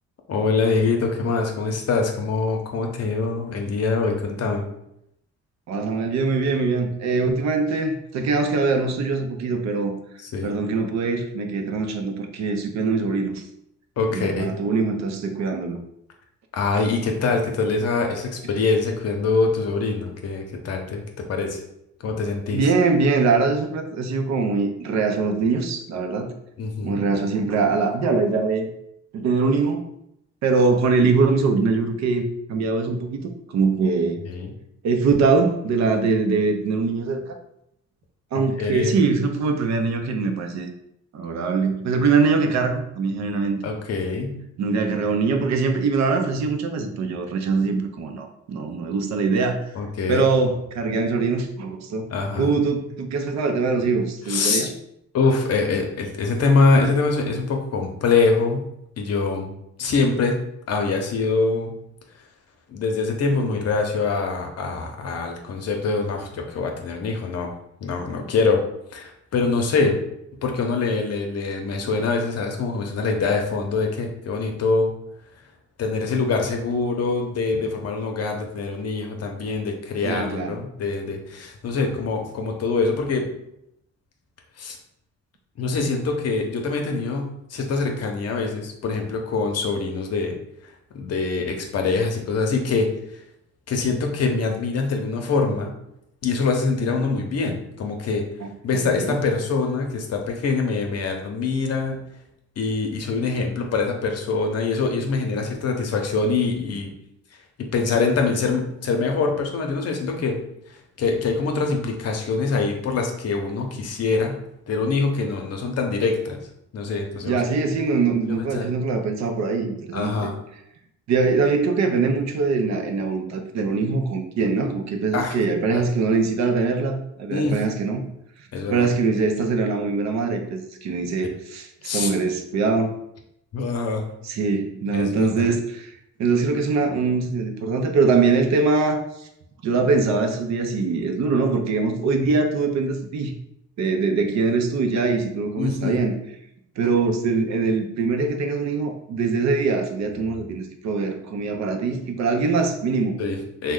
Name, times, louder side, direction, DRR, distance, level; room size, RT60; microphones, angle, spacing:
voice 1, 0.3-4.6 10.2-10.5 14.0-14.5 16.5-21.6 22.0-22.6 26.6-27.0 34.2-34.5 38.3-39.0 43.6-44.4 49.7-50.2 52.1-52.5 54.3-54.7 55.1-58.6 59.0-59.5 59.8-60.4 60.7-61.7 62.7-67.5 67.8-68.6 68.9-69.9 70.4-74.9 75.8-83.3 84.6-84.8 85.6-90.4 90.9-92.9 93.7-95.7 96.2-98.2 98.6-102.0 102.6-106.9 107.6-110.4 111.0-114.4 114.7-116.4 116.7-117.6 118.4-118.7 119.9-120.3 125.1-125.4 125.7-125.8 127.3-127.6 128.5-128.9 131.8-132.1 133.5-134.0 134.9-135.5 145.6-146.0 153.2-153.7, left 4 dB, 55° left, 3 dB, 0.7 m, -24 dB
voice 2, 5.7-9.9 10.4-13.4 14.1-15.8 22.5-26.3 26.8-28.7 29.1-29.9 30.4-32.2 32.5-34.2 34.8-37.4 38.3-40.7 41.1-43.6 44.6-49.6 50.1-52.1 52.4-54.7 80.0-80.6 98.4-99.2 117.3-120.3 121.1-128.1 128.7-131.7 131.9-133.0 134.2-135.9 136.2-139.3 139.6-143.3 143.8-146.1 146.8-153.2, right 4 dB, 65° right, 5 dB, 0.6 m, -22 dB
3.1 x 2.2 x 3.6 m, 0.77 s
cardioid pair, 90°, 30 cm